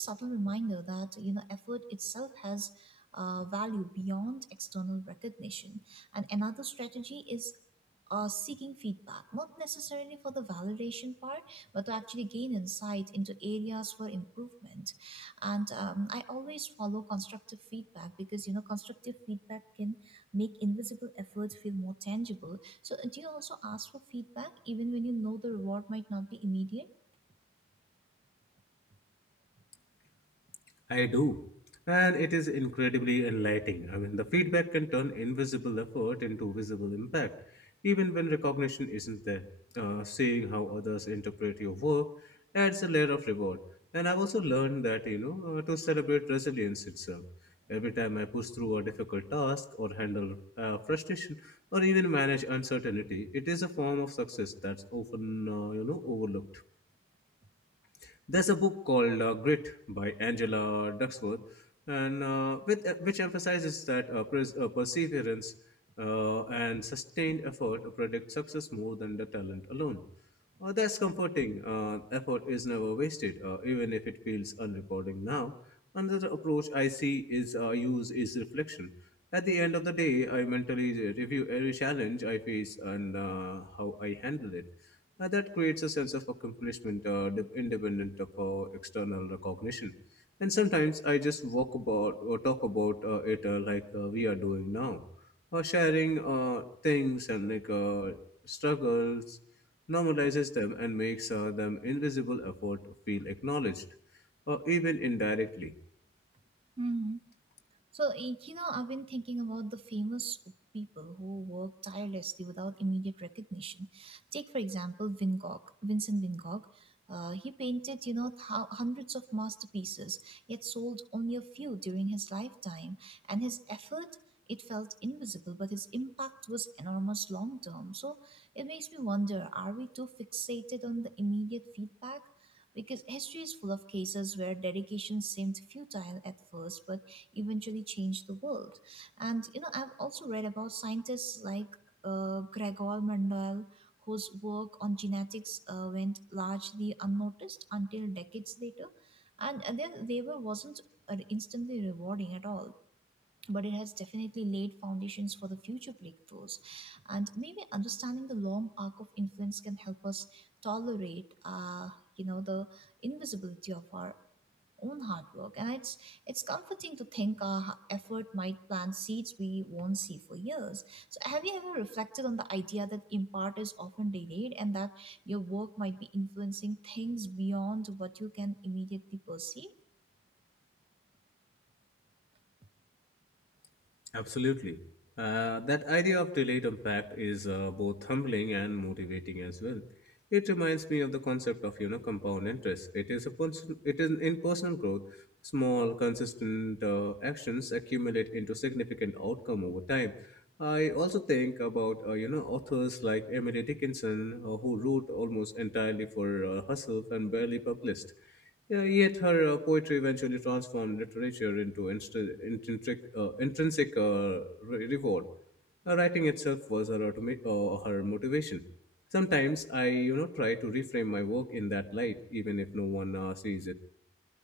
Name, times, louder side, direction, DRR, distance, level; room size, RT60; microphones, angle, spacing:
voice 1, 0.0-7.5 8.1-26.9 106.8-107.2 107.9-110.4 110.7-124.1 124.5-141.7 142.0-152.7 153.4-164.1 164.8-179.7, right 2 dB, 30° right, 12 dB, 0.8 m, -37 dB
voice 2, 30.9-31.4 31.9-37.3 37.8-39.4 39.7-42.1 42.5-43.6 43.9-47.2 47.7-56.4 58.0-61.4 61.9-65.5 66.0-70.0 70.6-75.5 75.9-78.9 79.3-84.6 85.2-89.9 90.4-95.0 95.5-99.4 99.9-103.8 104.5-105.7 184.1-184.8 185.2-189.8 190.3-195.0 195.5-200.1 200.6-208.0 208.7-215.2 215.8-218.6 219.1-223.7, left 1 dB, 60° left, 8 dB, 1.3 m, -31 dB
25.5 x 12.0 x 9.5 m, 0.74 s
head